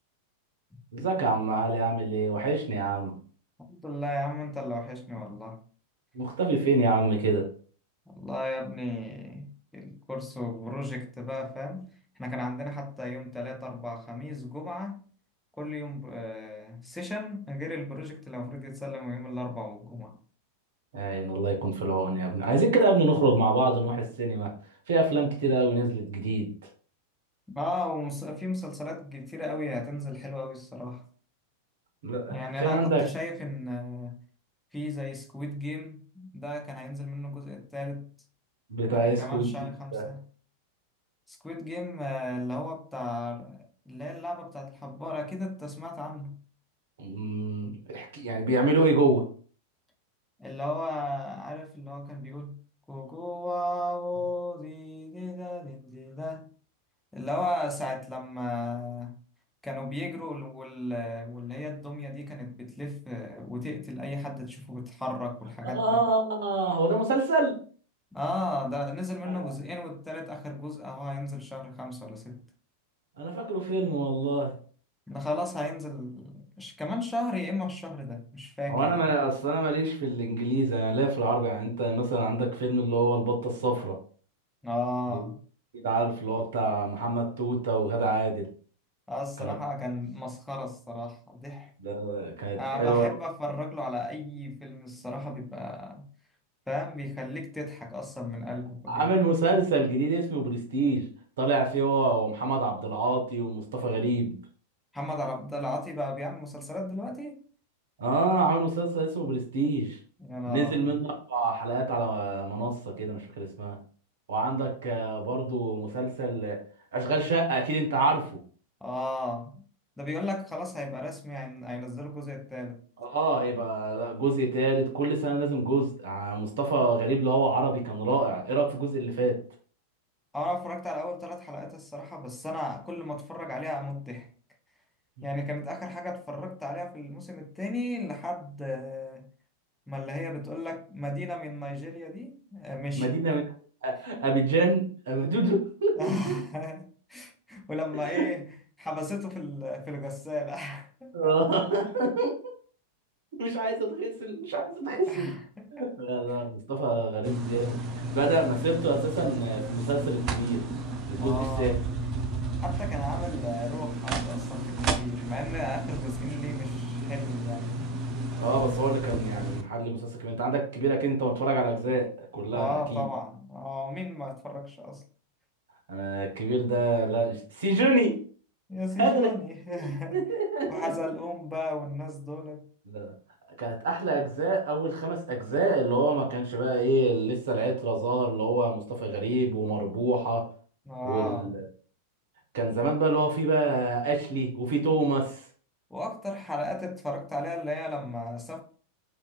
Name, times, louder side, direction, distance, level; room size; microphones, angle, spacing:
voice 1, 0.9-3.1 6.1-7.5 20.9-24.5 24.9-26.5 32.0-32.3 32.6-33.0 38.7-39.6 39.9-40.1 47.0-49.2 65.6-67.6 69.3-69.5 73.2-74.5 78.7-84.0 85.1-85.2 85.7-88.5 89.4-89.5 91.8-93.1 98.9-101.1 101.4-104.3 108.0-110.0 110.5-113.8 114.3-116.6 116.9-118.3 123.0-129.4 142.9-143.4 143.8-146.4 148.1-148.3 151.1-152.3 153.4-155.3 155.7-160.6 161.1-161.8 168.4-173.0 175.9-178.1 179.0-179.3 180.1-180.9 182.9-183.1 183.6-190.5 191.0-191.6 192.5-195.4, right 2 dB, 60° right, 1.0 m, -27 dB
voice 2, 3.8-5.6 8.1-11.9 12.2-15.0 15.6-20.2 27.6-31.1 32.3-34.2 34.7-38.1 38.9-40.3 41.3-46.4 50.4-52.6 52.9-56.5 57.1-59.2 59.6-66.0 68.1-72.4 75.1-79.1 84.6-85.4 89.1-91.7 92.5-96.1 96.7-99.1 104.9-107.4 110.2-111.0 118.8-119.6 120.0-122.8 130.3-134.3 135.2-139.3 139.9-143.1 146.0-148.5 148.8-151.4 155.1-155.9 161.2-161.9 162.6-168.0 172.5-175.0 178.7-180.2 180.7-182.7 190.9-191.6 195.9-198.6, left 1 dB, 5° left, 0.7 m, -35 dB
sound 1, 157.2-169.6, right 3 dB, 35° right, 0.5 m, -32 dB
4.7 x 2.7 x 2.3 m
figure-of-eight pair, 90°, 0 cm